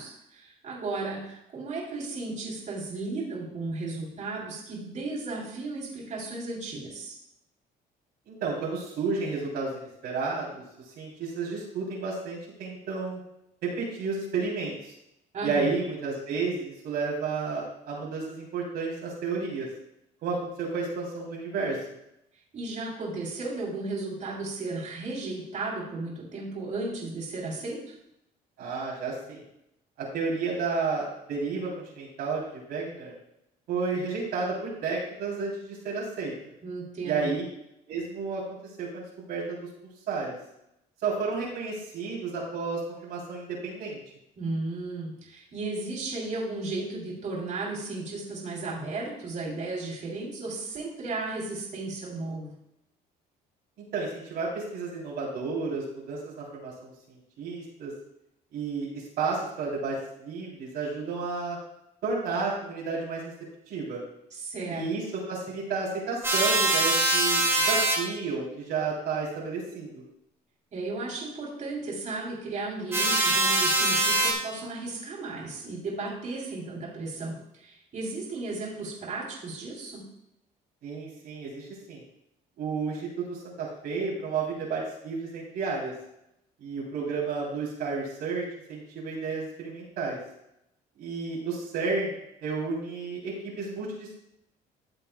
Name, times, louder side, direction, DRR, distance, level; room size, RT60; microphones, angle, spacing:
voice 1, 0.0-7.2 15.3-15.7 22.5-27.9 36.6-37.3 44.4-52.5 64.3-64.9 70.7-80.0, right 3 dB, 45° right, -3 dB, 3.4 m, -35 dB
voice 2, 8.3-10.6 11.0-13.2 13.6-14.9 15.4-19.7 20.2-21.8 28.6-29.4 30.0-33.1 33.7-36.3 37.1-37.5 37.9-39.7 40.1-40.4 41.0-44.0 53.9-57.9 58.5-61.6 62.0-63.2 63.7-64.0 64.7-70.0 80.8-82.0 82.6-85.9 86.6-90.2 91.0-92.1 92.4-94.2, right 4 dB, 75° right, -4 dB, 3.3 m, -32 dB
sound 1, 66.2-68.0 72.9-74.3, right 2 dB, 15° right, 1.6 m, -23 dB
13.5 x 7.1 x 2.3 m, 0.81 s
cardioid pair, 110°, 17 cm